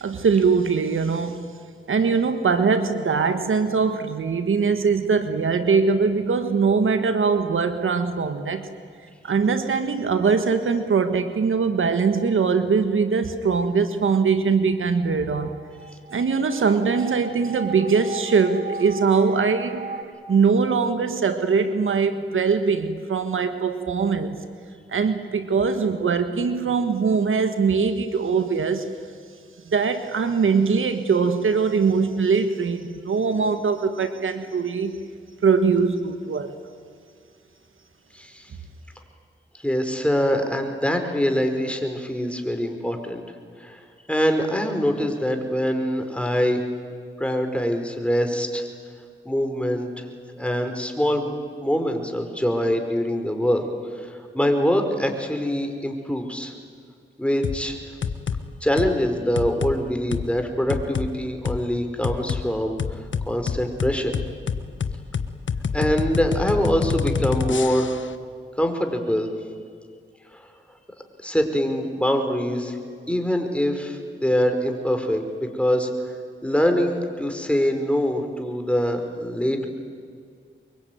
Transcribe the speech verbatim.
Absolutely, you know. And you know, perhaps that sense of readiness is the real takeaway because no matter how work transforms next, understanding ourselves and protecting our balance will always be the strongest foundation we can build on. And you know, sometimes I think the biggest shift is how I no longer separate my well being from my performance. And because working from home has made it obvious that I'm mentally exhausted or emotionally drained, no amount of effort can truly produce good work. Yes, uh, and that realization feels very important. And I have noticed that when I prioritize rest, movement, and small moments of joy during the work, my work actually improves, which challenges the old belief that productivity only comes from constant pressure. And I have also become more comfortable setting boundaries, even if they are imperfect, because learning to say no to the late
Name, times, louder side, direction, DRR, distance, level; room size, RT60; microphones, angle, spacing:
voice 1, 0.0-1.4 1.9-8.7 9.2-15.5 16.1-19.9 20.3-24.4 24.9-28.9 29.6-35.0 35.4-36.6, right 5 dB, 75° right, 9 dB, 1.6 m, -22 dB
sound 1, 15.0-20.0, right 2 dB, 45° right, 3.5 m, -37 dB
voice 2, 38.1-38.5 39.6-43.2 43.6-43.8 44.1-46.6 47.2-48.7 49.2-50.1 50.4-51.3 51.6-53.6 53.9-56.5 57.2-57.8 58.6-64.1 65.7-67.9 68.6-69.3 70.3-70.5 71.2-72.8 73.1-76.1 76.4-79.7, equal, 5° left, 5 dB, 4.9 m, -24 dB
sound 2, 57.4-57.6 58.0-58.4 58.8-59.0 59.4-59.8 60.1-60.3 60.7-61.1 61.5-61.6 62.0-62.4 62.8-68.1, left 6 dB, 65° left, 1.3 m, -26 dB
23.5 x 23.0 x 9.4 m, 2.1 s
cardioid pair, 45°, 21 cm